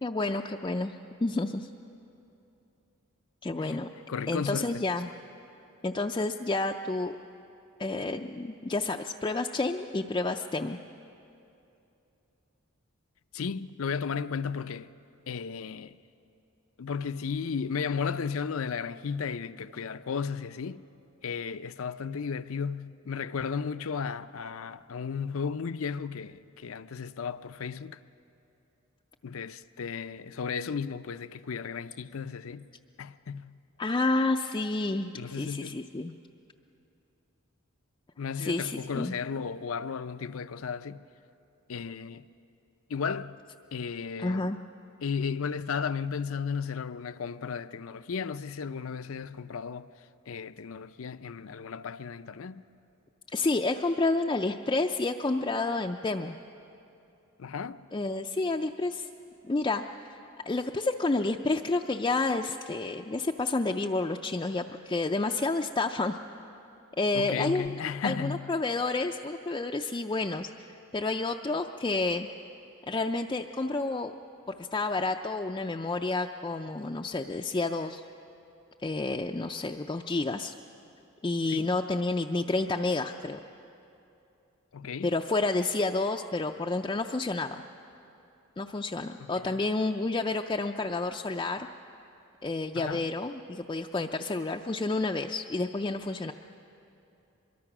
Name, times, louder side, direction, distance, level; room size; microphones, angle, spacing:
voice 1, 0.0-0.9 1.2-1.7 3.4-3.9 4.3-5.1 5.8-7.1 7.8-10.8 33.8-36.1 38.4-39.2 44.2-44.6 53.3-56.4 57.9-59.1 59.4-60.2 60.5-66.2 67.0-70.5 70.9-72.3 72.9-74.1 74.5-78.0 78.8-80.5 81.2-83.4 85.0-87.6 88.6-91.7 92.4-96.3, left 3 dB, 20° left, 0.4 m, -30 dB
voice 2, 4.1-4.8 13.3-14.9 15.3-16.0 16.8-20.8 21.2-28.0 29.2-32.7 33.0-33.6 35.1-35.8 38.2-41.1 41.7-42.3 42.9-43.4 43.7-44.5 45.0-49.9 50.3-52.6 57.4-57.8 67.1-68.5 81.5-81.7 84.7-85.1 89.3-89.6 92.8-93.0, left 6 dB, 70° left, 0.5 m, -34 dB
24.0 x 22.0 x 6.0 m
head